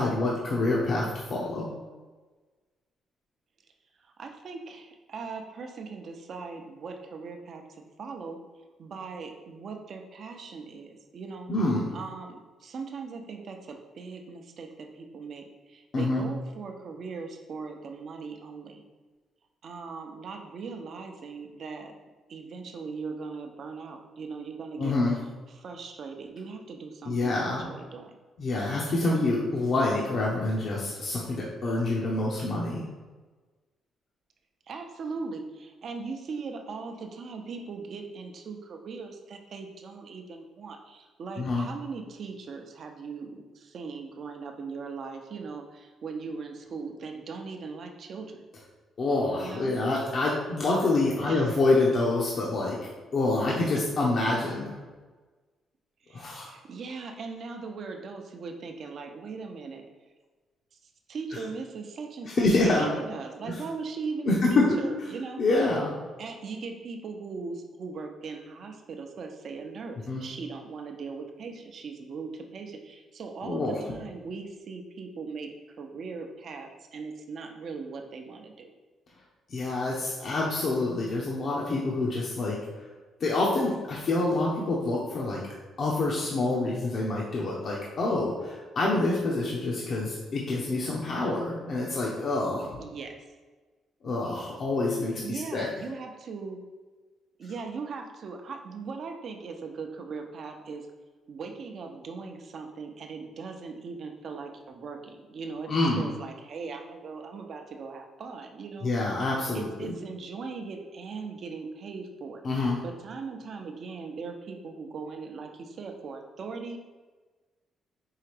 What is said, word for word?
decide what career path to follow? I think a person can decide what career path to follow by what their passion is. You know, Hmm. um, sometimes I think that's a big mistake that people make. They Mhm. go for careers for the money only, um, not realizing that eventually you're going to burn out. You know, you're going to get Mhm. frustrated. You have to do something you Yeah. enjoy doing. Yeah, it has to be something you like rather than just something that earns you the most money. Absolutely. And you see it all the time. People get into careers that they don't even want. Like, Mhm. how many teachers have you seen growing up in your life, you know, when you were in school that don't even like children, Oh, you know? yeah, I I luckily, I avoided those, but, like, oh, I could just imagine. Yeah. And now that we're adults, we're thinking, like, wait a minute. s- Teacher, Missus Such and such, she Yeah. hated us. Like, why was she even a teacher? You know? Yeah. And you get people who's who work in hospitals, let's say a nurse. Mhm. She don't want to deal with patients. She's rude to patients. So all the Oh, time we see people make career paths and it's not really what they want to do. yes, absolutely. There's a lot of people who just, like they often I feel a lot of people look for, like, other small reasons they might do it, like, "Oh, I'm in this position just because it gives me some power," and it's like, oh, Yes. oh, always makes me Yeah, sick. you have to yeah, you have to I, what I think is a good career path is waking up doing something and it doesn't even feel like you're working. You know, it just Mm. feels like, "Hey, I'm going to go I'm about to go have fun," you know? Yeah, It's absolutely. it's enjoying it and getting paid for it. Mhm. But time and time again, there are people who go in it, like you said, for authority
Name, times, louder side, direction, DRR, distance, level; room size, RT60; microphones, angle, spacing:
voice 1, 0.0-1.7 11.5-11.9 15.9-16.2 24.8-25.2 27.0-27.7 28.4-32.8 41.4-41.6 49.0-52.8 53.1-54.7 56.1-56.5 61.3-61.4 62.3-62.9 63.5-63.6 64.3-64.6 65.4-65.9 70.1-70.2 73.4-73.7 79.5-82.6 83.2-85.4 85.8-92.7 94.0-95.7 105.7-106.0 108.8-109.9 112.4-112.8, left 2 dB, 55° left, -4 dB, 0.8 m, -27 dB
voice 2, 4.0-7.6 8.0-8.4 8.8-11.5 11.9-18.8 19.6-21.9 22.3-25.0 25.5-28.2 29.0-29.2 34.7-48.4 49.4-49.7 51.2-51.6 53.5-53.6 56.1-59.8 61.1-65.4 66.2-75.5 75.8-78.7 92.8-93.2 95.2-96.6 97.4-100.9 101.3-108.9 109.5-112.4 112.8-116.8, right 4 dB, 55° right, 4 dB, 0.6 m, -39 dB
4.7 x 3.3 x 3.3 m, 1.3 s
cardioid pair, 90°, 0 cm